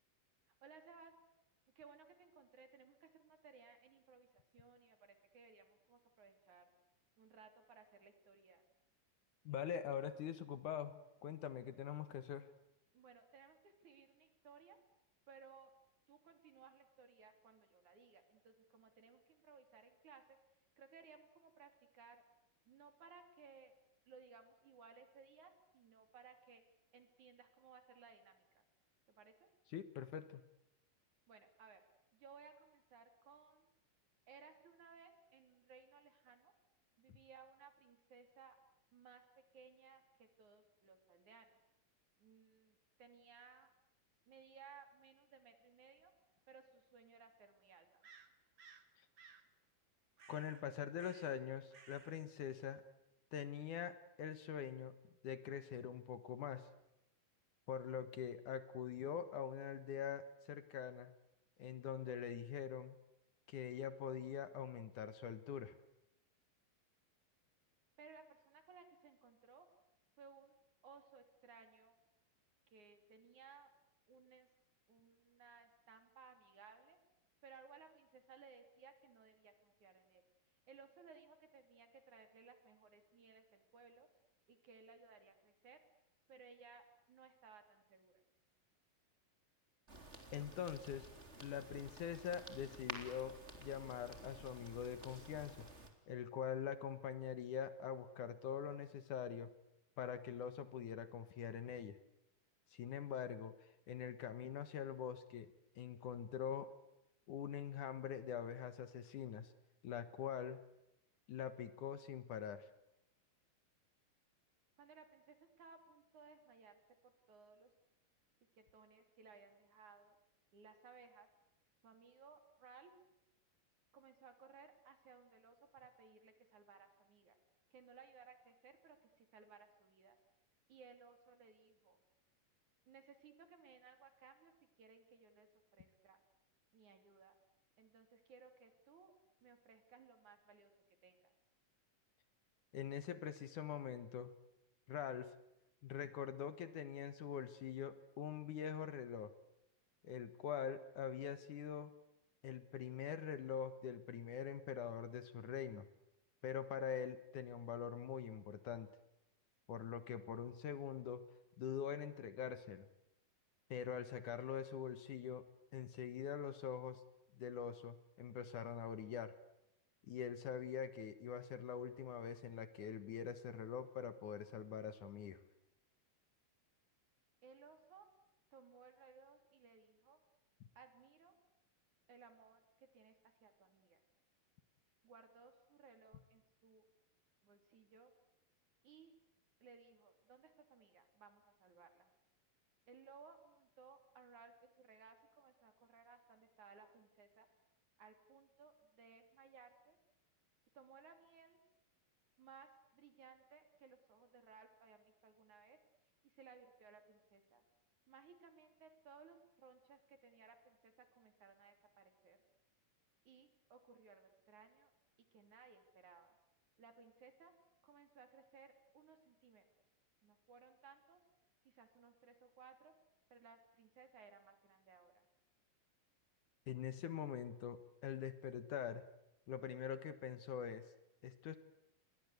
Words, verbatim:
Hola, Sebas. Qué bueno que te encontré. Tenemos que hacer una tarea en improvisación y me parece que deberíamos como que aprovechar un rato para hacer la historia. Vale, ahora estoy desocupado. Cuéntame, ¿qué tenemos que hacer? Bueno, tenemos que escribir una historia, pero tú continúas la historia cuando yo la diga. Entonces, como tenemos que improvisar en clase, creo que deberíamos como practicar, no para que lo digamos igual ese día, sino para que entiendas cómo va a ser la dinámica. ¿Te parece? Sí, perfecto. Bueno, a ver, yo voy a comenzar con, érase una vez en un reino lejano, vivía una princesa más pequeña que todos los aldeanos. Mm, tenía, medía menos de metro y medio, pero su sueño era ser muy alta. Con el pasar de los años, la princesa tenía el sueño de crecer un poco más, por lo que acudió a una aldea cercana en donde le dijeron que ella podía aumentar su altura. Pero la persona con la que se encontró fue un oso extraño que tenía un es- una estampa amigable, pero algo a la princesa le decía que no debía confiar en él. El oso le dijo que tenía que traerle las mejores mieles del pueblo y que él la ayudaría a crecer, pero ella no estaba tan segura. Entonces, la princesa decidió llamar a su amigo de confianza, el cual la acompañaría a buscar todo lo necesario para que el oso pudiera confiar en ella. Sin embargo, en el camino hacia el bosque encontró un enjambre de abejas asesinas, la cual la picó sin parar. Cuando la princesa estaba a punto de desmayarse por todos los piquetones que le habían dejado las abejas, su amigo Ralph comenzó a correr hacia donde el oso para pedirle que salvara a su amiga, que no la ayudara a crecer, pero que sí salvara su vida. Y el oso le dijo, necesito que me den algo a cambio si quieren que yo les ofrezca mi ayuda. Entonces quiero que tú me ofrezcas lo más valioso que tengas. En ese preciso momento, Ralph recordó que tenía en su bolsillo un viejo reloj, el cual había sido el primer reloj del primer emperador de su reino, pero para él tenía un valor muy importante, por lo que por un segundo dudó en entregárselo, pero al sacarlo de su bolsillo, enseguida los ojos del oso empezaron a brillar, y él sabía que iba a ser la última vez en la que él viera ese reloj para poder salvar a su amigo. El oso tomó el reloj y le dijo, admiro el amor que tienes hacia tu amiga. Guardó su reloj en su bolsillo y le dijo, ¿dónde está tu amiga? Vamos a salvarla. El lobo montó a Ralph en su regazo y comenzó a correr hasta donde estaba la princesa, al punto de desmayarse, y tomó la miel más brillante que los ojos de Ralph habían visto alguna vez y se la virtió a la princesa. Mágicamente todos los ronchas que tenía la princesa comenzaron a desaparecer y ocurrió algo extraño y que nadie esperaba. La princesa comenzó a crecer unos centímetros. No fueron tantos, quizás unos tres o cuatro, pero la princesa era más grande ahora. En ese momento, al despertar, lo primero que pensó es, esto es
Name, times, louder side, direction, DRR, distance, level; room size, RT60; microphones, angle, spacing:
voice 1, 0.5-1.1 1.8-6.7 7.2-8.6 12.9-14.8 15.3-15.7 16.1-20.4 20.8-22.2 22.7-23.7 24.1-26.6 26.9-28.6 29.1-29.5 31.3-31.8 32.1-33.7 34.3-36.5 37.0-38.6 38.9-41.6 42.2-43.7 44.3-46.1 46.5-48.1 68.0-69.7 70.2-70.6 70.8-72.0 72.7-73.7 74.1-74.5 74.9-77.0 77.4-80.2 80.7-84.1 84.5-85.8 86.3-88.2 114.8-117.7 118.6-120.2 120.5-121.3 121.8-122.9 123.9-127.4 127.7-130.2 130.7-132.0 132.9-134.5 134.8-136.2 136.7-137.4 137.8-139.1 139.4-141.3 177.4-178.1 178.5-180.2 180.8-181.4 182.1-184.0 185.0-186.8 187.4-188.1 188.8-189.1 189.6-192.1 192.9-197.5 198.0-200.0 200.7-201.6 202.4-205.8 206.2-207.6 208.1-212.4 213.3-214.9 215.3-216.3 216.8-217.5 217.8-219.7 220.2-221.2 221.6-222.9 223.3-225.3, right 5 dB, 60° right, 8 dB, 4.4 m, -62 dB
voice 2, 9.5-12.5 29.7-30.4 50.3-52.8 53.3-54.9 55.2-56.7 57.7-61.1 61.6-63.0 63.5-65.8 90.3-91.1 91.4-95.7 96.1-99.5 100.0-102.0 102.7-105.5 105.8-106.7 107.3-109.5 109.8-110.6 111.3-112.7 142.7-144.3 144.9-145.3 145.8-149.3 150.0-151.9 152.4-155.9 156.4-158.9 159.7-161.2 161.6-162.9 163.7-165.4 165.7-167.0 167.3-169.3 170.1-175.4 226.7-229.0 229.5-230.8 231.2-231.6, left 8 dB, 65° left, 13 dB, 2.8 m, -44 dB
sound 1, 46.0-46.1 48.0-48.9 49.2-49.5 50.2-50.6 51.0-51.4 51.7-52.2, right 6 dB, 40° right, 2.2 m, -61 dB
sound 2, 89.9-95.9, right 2 dB, 20° right, 3.5 m, -53 dB
30.0 x 22.5 x 8.2 m, 0.86 s
omnidirectional pair, 3.9 m